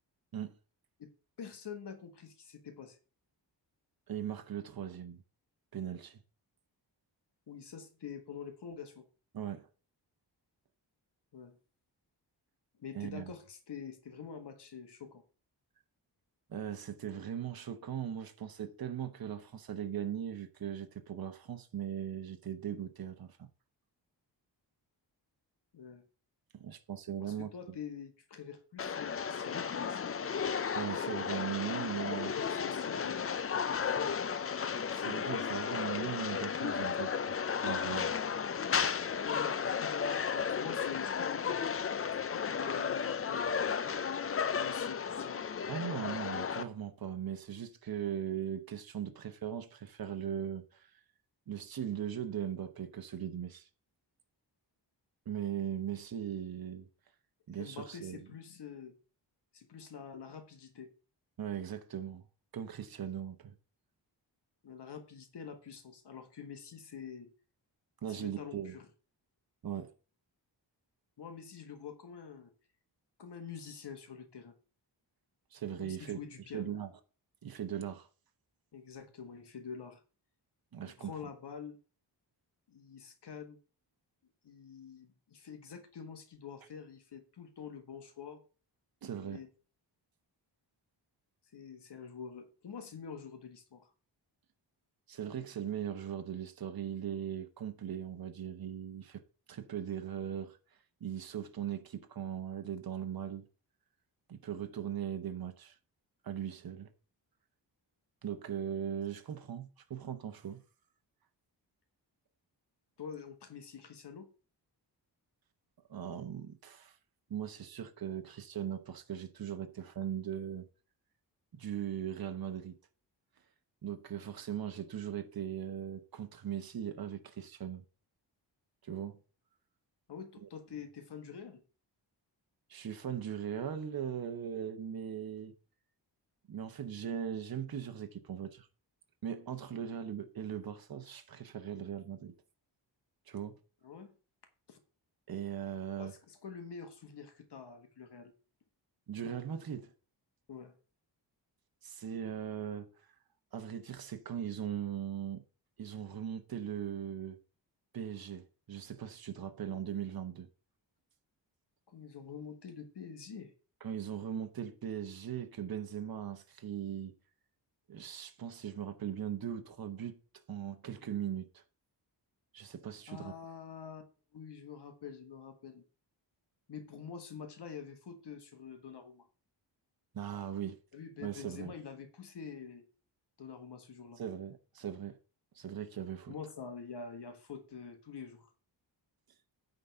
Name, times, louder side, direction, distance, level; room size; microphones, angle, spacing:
voice 1, 1.4-3.0 7.5-9.0 11.3-11.6 12.8-15.2 25.7-26.0 27.2-30.1 32.3-33.3 34.9-35.0 39.2-41.8 42.3-43.7 44.5-45.5 57.5-58.9 59.5-60.9 64.6-67.3 68.1-68.9 71.2-72.5 73.2-74.5 75.8-76.7 78.7-80.0 80.8-81.8 82.7-83.6 84.4-88.4 89.2-89.5 91.5-93.9 113.0-114.3 130.1-131.6 143.8-144.1 144.7-144.8 146.0-148.3 150.5-150.7 161.9-163.5 173.1-174.0 174.3-175.8 176.7-179.3 180.9-182.8 183.4-184.2 186.3-188.5, left 6 dB, 65° left, 1.5 m, -46 dB
voice 2, 4.1-5.2 5.7-6.2 9.3-9.7 12.9-13.3 16.5-23.5 26.5-27.7 30.7-32.3 34.9-37.3 37.6-38.1 45.7-50.9 51.5-53.7 55.3-56.9 57.5-58.2 61.4-62.2 62.5-63.5 68.0-68.8 69.6-69.9 75.5-76.2 76.5-76.9 77.4-78.1 80.7-81.1 89.0-89.4 95.1-99.2 99.5-100.6 101.0-103.4 104.3-105.7 106.2-106.9 108.2-110.6 115.9-117.0 117.3-120.7 121.5-122.8 123.8-127.8 128.8-129.2 130.4-130.5 132.7-135.5 136.5-138.7 139.2-142.3 143.3-143.6 145.3-146.1 149.1-149.9 151.8-152.9 153.5-155.4 155.8-157.4 157.9-160.5 163.8-167.1 167.9-170.2 170.5-171.6 172.5-173.3 180.1-180.8 181.2-181.7 184.2-185.2 185.5-186.3, right 9 dB, 55° right, 1.0 m, -39 dB
sound 1, 28.8-46.6, left 7 dB, 35° left, 0.5 m, -34 dB
9.3 x 4.0 x 6.8 m
wide cardioid pair, 140°, 44 cm